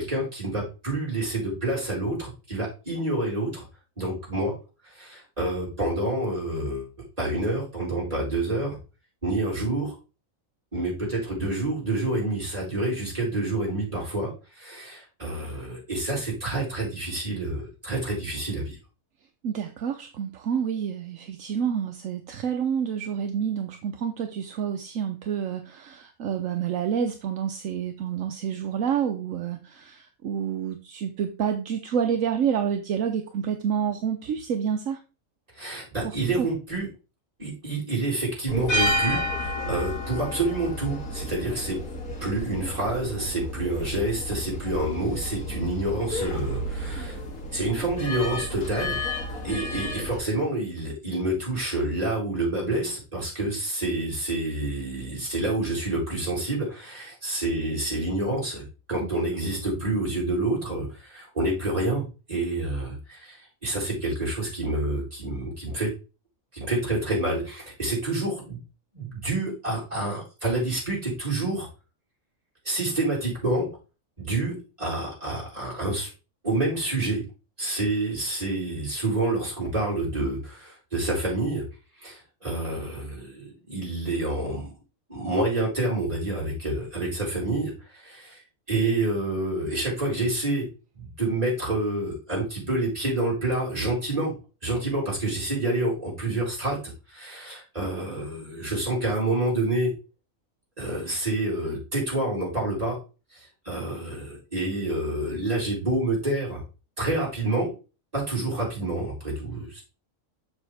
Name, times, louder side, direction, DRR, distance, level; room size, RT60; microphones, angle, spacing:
voice 1, 0.0-3.6 4.0-4.5 4.8-6.9 7.2-8.8 9.2-9.9 10.7-18.8 35.5-36.9 37.4-41.8 42.2-47.2 47.5-49.0 49.4-62.0 62.3-65.9 66.5-68.6 68.9-71.7 72.6-73.7 74.2-76.1 76.4-77.2 77.6-81.6 82.0-84.7 85.1-88.4 88.7-90.7 90.9-94.3 94.6-99.9 100.8-103.0 103.3-103.4 103.6-106.6 107.0-107.7 108.1-109.8, right 2 dB, 25° right, -5 dB, 4.6 m, -28 dB
voice 2, 19.4-35.0 36.0-36.5 59.0-59.1, right 8 dB, 70° right, 6 dB, 1.1 m, -28 dB
sound 1, 38.5-50.2, left 1 dB, 75° left, 2.2 m, -31 dB
7.1 x 7.1 x 3.4 m, 0.31 s
omnidirectional pair, 1.5 m